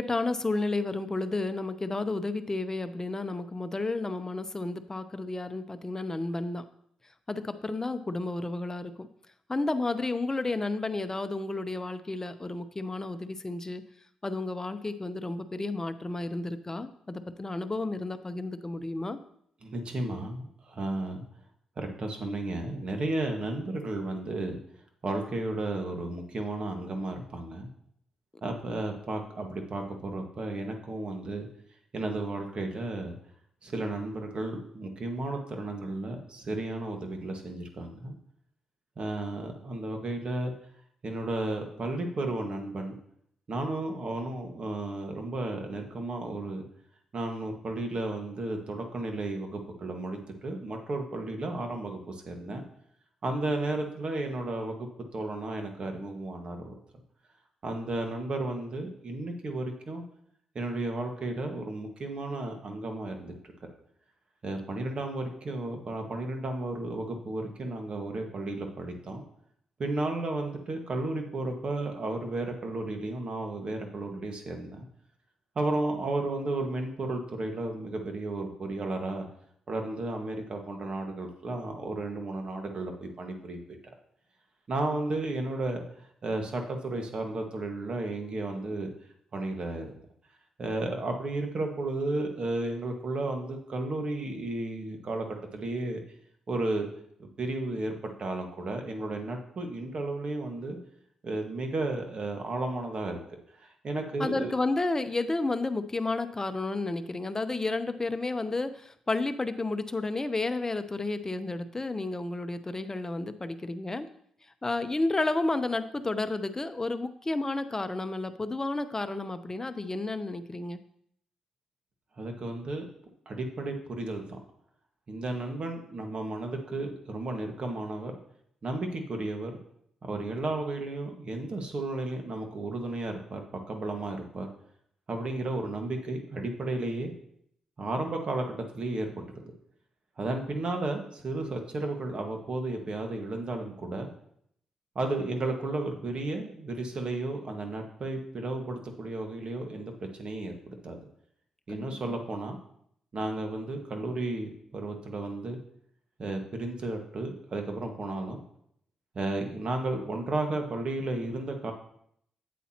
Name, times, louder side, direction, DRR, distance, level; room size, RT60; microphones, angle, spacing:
voice 1, 0.0-6.6 7.3-9.1 9.5-13.8 14.2-19.2 104.2-114.1 114.6-120.8 151.7-152.0, left 2 dB, 25° left, 10 dB, 0.8 m, -31 dB
voice 2, 19.6-21.2 21.8-24.6 25.0-27.7 28.4-31.5 31.9-33.2 33.6-38.1 39.0-40.5 41.0-42.9 43.5-46.6 47.1-52.6 53.2-56.7 57.6-60.0 60.5-63.3 63.6-63.7 64.4-69.2 69.8-74.8 75.5-79.3 79.7-83.6 84.7-85.8 86.2-88.9 89.3-89.9 90.6-96.0 96.5-96.9 97.2-100.8 101.2-103.2 103.6-104.5 122.2-122.9 123.2-124.4 125.1-128.2 128.6-129.6 130.0-133.4 133.7-134.5 135.1-137.1 137.8-139.2 140.2-144.1 144.9-149.9 150.2-151.0 151.7-152.6 153.1-155.6 156.2-158.4 159.1-161.7, right 2 dB, 50° right, 3 dB, 1.7 m, -33 dB
8.4 x 8.3 x 2.9 m, 0.70 s
supercardioid pair, 50°, 2 cm